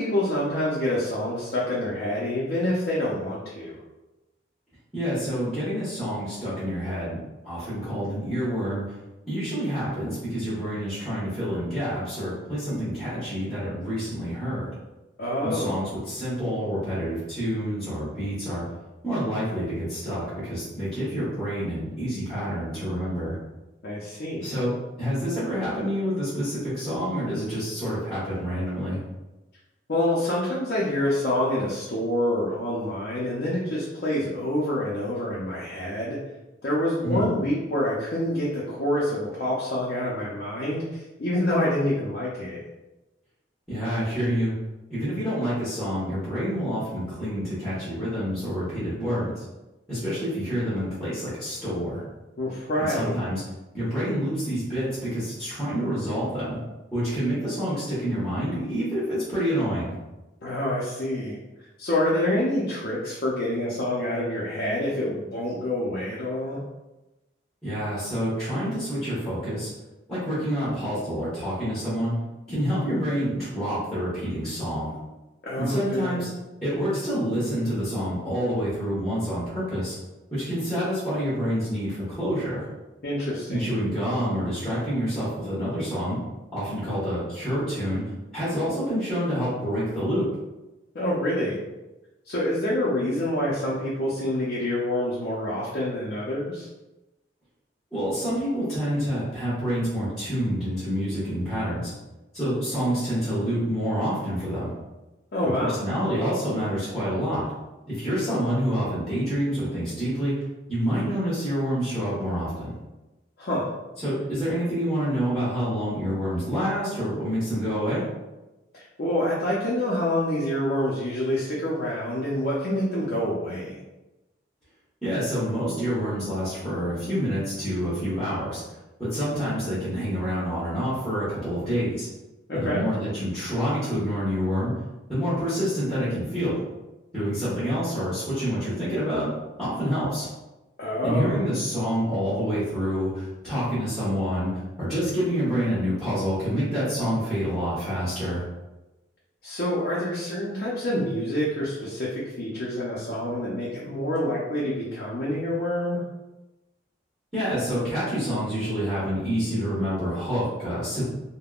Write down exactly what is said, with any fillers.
People sometimes get a song stuck in their head even if they don't want to. Yeah, so getting a song stuck in your head, often called an earworm, usually happens because your brain is trying to fill in gaps or play something catchy that it recently heard. And Oh, songs with simple, repetitive tunes or beats are more likely to get stuck because they give your brain an easy pattern to remember. I see. So, has this ever happened to you with a specific song, or does it just sort of happen randomly? Well, sometimes I hear a song in a store or online and then it just plays over and over in my head. There was one Hmm. week where I couldn't get the chorus of a pop song out of my mind, even though I didn't even like it. Yeah, I hear you. Even if you don't like a song, your brain will often cling to catchy rhythms or repeated words, especially if you hear them in a place like a store. And Right. sometimes your brain loops these bits because it's trying to resolve them, which can make the song stick in your mind, even if it's pretty annoying. Oh, I see. So are there any tricks for getting a song out of your head if it won't go away at all? Yeah, so trying to switch your focus, like working on a puzzle or talking to someone, can help your brain drop the repeating song. And Oh, sometimes good. it works to listen to the song all the way through once on purpose, which can satisfy your brain's need for closure. And Interesting. chewing gum or distracting yourself with another song, often called a cure tune, has also been shown to help break the loop. Oh, really? So is there a reason why some people seem to get earworms more often than others? Well, some people tend to have brains more tuned into music and patterns, so songs tend to loop more often for them. Oh, And wow. personality also matters quite a lot. If you're someone who often daydreams or thinks deeply, you might notice earworms show up more often. Huh. So, is there anything you want to know about how long earworms last or what makes them go away? Well, I'd like to know how long these earworms usually stick around and what can make them go away. Yeah, so most earworms last for a few minutes to a few hours, but sometimes they can hang around on and off for a couple of days. And the Okay. more that you try to ignore an earworm, the more persistent that it can feel. Doing something else or switching what you're thinking about often helps. And hearing Oh, this song all the way through, talking to someone, or just giving your brain a new puzzle can make that song fade a lot faster. so are there certain types of music or specific features in a song that make it more likely to become an earworm? Yeah, so catchy songs usually have an easy to remember hook, a simple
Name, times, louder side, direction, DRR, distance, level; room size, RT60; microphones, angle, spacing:
voice 1, 0.0-3.8 15.2-15.9 23.8-24.5 29.9-36.2 36.6-42.6 52.4-53.2 60.4-61.4 61.8-66.6 75.4-76.2 83.0-83.7 90.9-91.6 92.3-96.7 105.3-105.8 113.4-113.7 118.7-123.8 132.5-132.8 140.8-141.5 149.4-156.0, left 1 dB, 55° left, -6 dB, 0.5 m, -27 dB
voice 2, 4.9-8.8 9.3-14.7 15.4-18.6 19.0-23.4 24.4-24.7 25.0-29.0 37.0-37.2 43.7-44.5 44.9-49.4 49.9-52.0 52.8-53.4 53.7-56.6 56.9-59.9 67.6-69.7 70.1-72.1 72.5-74.9 75.6-76.3 76.6-79.9 80.3-82.7 83.5-86.2 86.5-88.0 88.3-90.2 97.9-101.9 102.3-104.7 105.6-107.4 107.8-110.3 110.7-112.7 114.0-118.0 125.0-128.6 129.0-132.1 132.5-134.7 135.1-136.6 137.1-139.3 139.6-140.3 141.0-144.5 144.8-148.4 157.3-161.0, equal, ahead, -11 dB, 1.0 m, -27 dB
3.4 x 2.1 x 2.3 m, 1.0 s
head